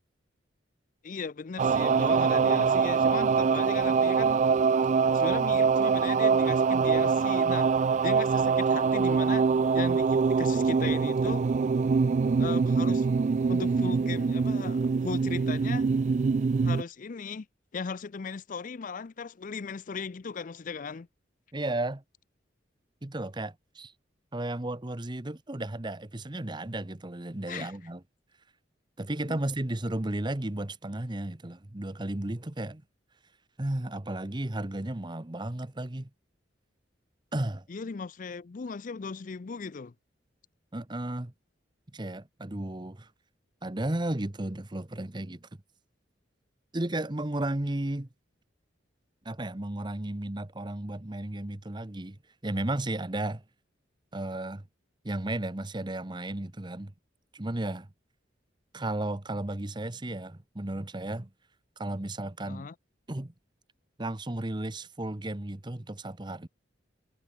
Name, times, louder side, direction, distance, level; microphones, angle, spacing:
voice 1, 1.0-4.4 5.1-7.7 8.0-9.5 9.7-11.5 12.4-13.1 13.5-15.9 16.6-17.5 17.7-21.1 27.5-27.7 29.3-29.4 37.7-39.9 62.4-62.7, left 5 dB, 45° left, 0.5 m, -37 dB
sound 1, 1.6-16.8, right 5 dB, 40° right, 0.3 m, -24 dB
voice 2, 21.5-22.0 23.0-23.9 24.3-28.0 29.0-32.8 33.6-36.1 37.3-37.7 40.7-41.3 41.9-43.1 43.6-45.5 46.7-48.1 49.2-53.4 54.1-54.6 55.0-56.9 57.3-57.9 58.7-61.3 61.8-62.7 63.1-63.3 64.0-66.5, right 1 dB, 25° right, 1.0 m, -34 dB
head